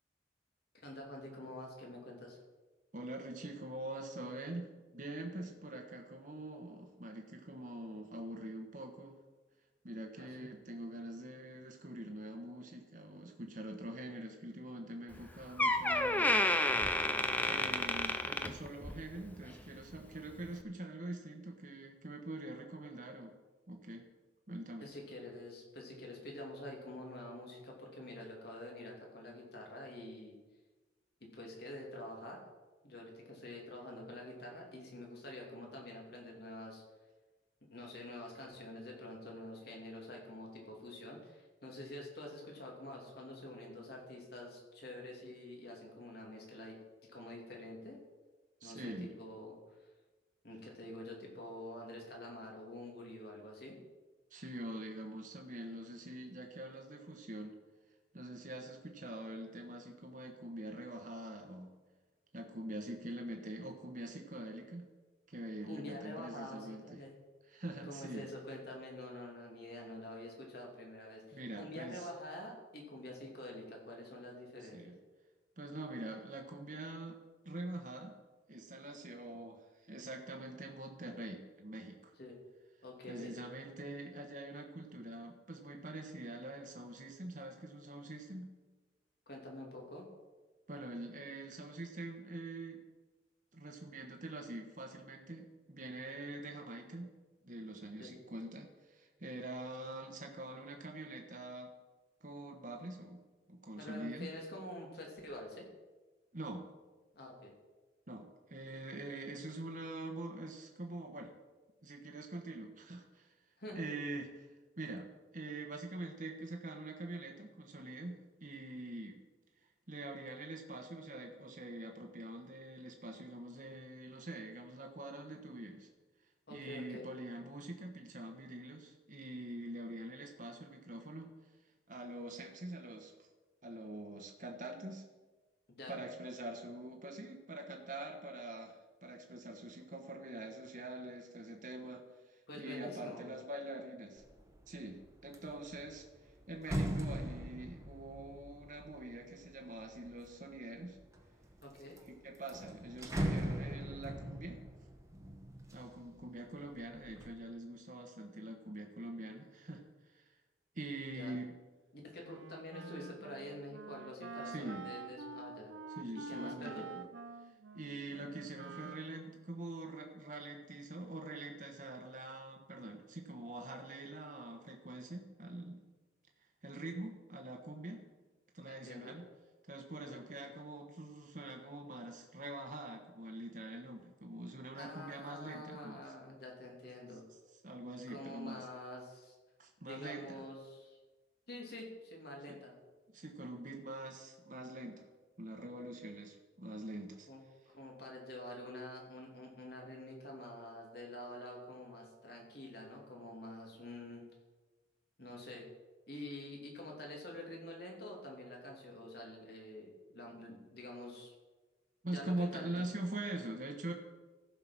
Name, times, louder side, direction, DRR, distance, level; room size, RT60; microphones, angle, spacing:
voice 1, 0.7-2.4 10.2-10.5 24.8-30.4 31.2-32.4 32.8-36.8 37.7-46.8 47.1-48.0 48.6-49.9 50.4-53.8 65.7-67.2 67.8-74.9 82.2-82.4 82.8-83.3 89.3-90.1 98.0-98.1 103.8-105.7 107.1-107.5 113.6-113.9 126.5-127.1 135.7-136.0 142.5-143.3 151.6-152.0 161.1-161.4 162.0-165.7 166.3-166.9 178.6-179.2 180.0-180.3 184.7-187.2 188.1-189.3 189.8-191.0 191.5-192.7 193.7-193.8 197.3-197.4 197.7-204.2 205.2-205.7 206.1-211.3 212.0-212.8, left 1 dB, 60° left, 0 dB, 2.8 m, -47 dB
voice 2, 2.9-9.2 9.8-16.3 17.5-23.3 23.7-24.1 24.5-24.9 48.6-49.1 54.3-57.6 58.1-61.7 62.3-64.9 65.3-67.0 67.5-68.3 71.3-72.1 74.6-75.0 75.6-77.2 77.4-78.2 78.5-82.1 83.0-88.5 90.7-92.8 93.5-97.1 97.4-101.7 102.2-103.2 103.5-104.3 106.3-106.7 108.1-111.3 111.8-113.3 113.7-114.5 114.8-119.2 119.9-125.9 126.5-131.3 131.9-133.1 133.6-135.0 135.9-142.0 142.3-144.2 144.7-146.0 146.5-151.0 151.9-154.6 155.7-159.8 160.1-160.2 160.7-161.5 164.4-164.9 166.0-167.1 167.7-175.8 176.6-178.0 178.5-179.3 179.7-186.1 187.6-188.7 189.6-190.4 192.5-192.6 193.1-195.0 195.4-197.3 212.0-213.9, right 1 dB, 45° right, 3 dB, 1.3 m, -45 dB
Door, 15.1-15.2 15.6-19.1 19.4-19.7 20.4-20.5, left 1 dB, 10° left, 0.6 m, -31 dB
sound 1, 144.2-144.6 145.0-150.3 150.9-151.6 152.0-152.1 152.3-156.3 156.7-157.3, equal, 15° right, 1.1 m, -40 dB
Wind instrument woodwind instrument, 162.2-169.5, right 4 dB, 85° right, 0.7 m, -48 dB
15.0 x 5.9 x 6.1 m, 1.2 s
head